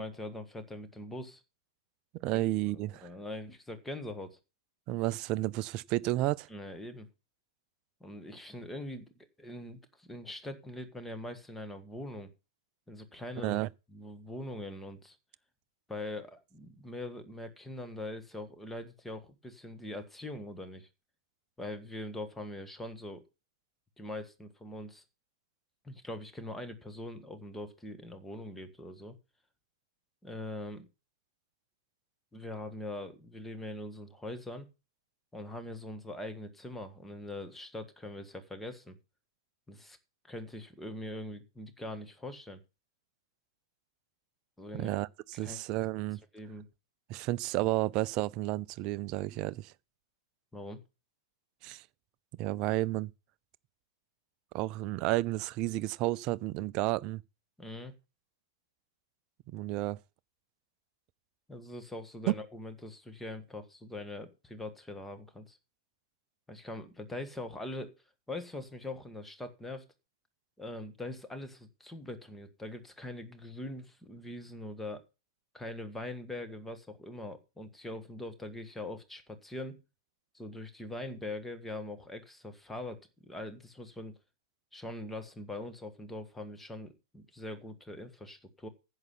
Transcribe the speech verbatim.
Meinte, ja, dann fährt er mit dem Bus. Ei, Dann habe ich gesagt, Gänsehaut. und was, wenn der Bus Verspätung hat? Ja, eben. Und ich finde irgendwie, in, in Städten lebt man ja meist in einer Wohnung. In so kleineren Ja, Wo- Wohnungen und bei mehr, mehr Kindern, da ist ja auch, leidet ja auch ein bisschen die Erziehung, oder nicht? Weil wir im Dorf haben ja schon so, die meisten von uns, ich glaube, ich kenne nur eine Person auf dem Dorf, die in einer Wohnung lebt oder so. Ähm, wir haben ja, wir leben ja in unseren Häusern und haben ja so unsere eigene Zimmer. Und in der Stadt können wir es ja vergessen. Das könnte ich mir irgendwie gar nicht vorstellen. So in einem ja, das kleinen ist, ähm, zu leben. ich finde es aber besser auf dem Land zu leben, sage ich ehrlich. Warum? Ja, weil man auch ein eigenes riesiges Haus hat mit einem Garten. Mhm. Und ja, Also das ist auch so dein Argument, dass du hier einfach so deine Privatsphäre haben kannst. Weil Ich kann, weil da ist ja auch alle, weißt du, was mich auch in der Stadt nervt? Ähm, da ist alles so zubetoniert. Da gibt es keine Grünwiesen oder keine Weinberge, was auch immer. Und hier auf dem Dorf, da gehe ich ja oft spazieren, so durch die Weinberge. Wir haben auch extra Fahrrad. all- Das muss man schon lassen. Bei uns auf dem Dorf haben wir schon sehr gute Infrastruktur.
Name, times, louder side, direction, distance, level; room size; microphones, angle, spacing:
voice 1, 0.0-1.4 2.7-4.4 6.5-7.1 8.0-9.1 9.4-12.3 12.9-13.6 13.9-15.2 15.9-20.9 21.6-23.2 24.0-25.0 25.8-29.2 30.2-30.9 32.3-34.7 35.3-39.0 39.7-40.0 40.2-42.6 44.6-44.9 45.4-45.6 46.3-46.7 50.5-50.8 57.6-57.9 61.5-65.6 66.5-67.9 68.3-69.8 70.6-75.0 75.5-79.8 80.3-84.2 84.7-88.7, left 1 dB, 5° left, 1.7 m, -42 dB
voice 2, 2.1-3.1 4.9-6.5 13.4-13.7 44.8-46.2 47.1-49.7 51.6-51.8 52.4-53.1 54.5-57.2 59.5-60.0 62.3-62.4, right 16 dB, 35° right, 0.5 m, -31 dB
10.5 x 8.1 x 5.6 m
figure-of-eight pair, 105°, 2 cm